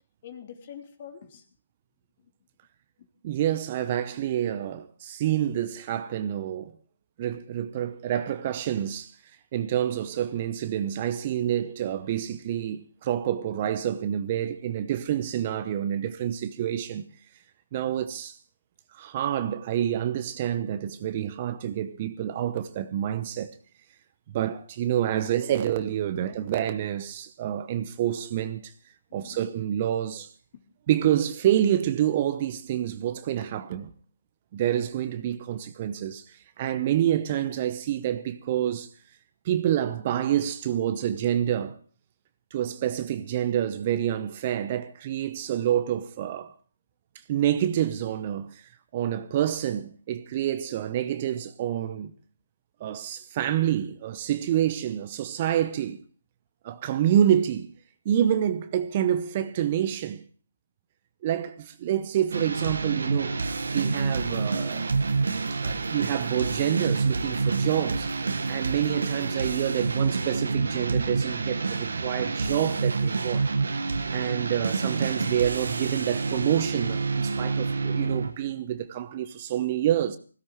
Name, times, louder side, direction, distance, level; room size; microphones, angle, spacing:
voice 1, 0.2-1.4 3.0-3.1 26.2-26.7 29.1-29.5 30.5-30.6, left 8 dB, 35° left, 2.4 m, -46 dB
voice 2, 3.2-6.7 7.2-9.1 9.5-17.0 17.7-18.4 18.9-23.5 24.3-28.7 29.1-30.3 30.9-33.9 34.5-38.9 39.4-41.8 42.5-46.5 47.3-48.6 48.9-52.1 52.8-56.0 56.6-57.7 58.0-60.2 61.2-63.4 63.7-64.9 65.5-68.1 68.5-73.5 74.1-80.2, right 11 dB, 30° right, 0.8 m, -27 dB
sound 1, 62.3-78.3, right 4 dB, 65° right, 1.4 m, -28 dB
20.5 x 16.0 x 3.1 m
figure-of-eight pair, 150°, 0 cm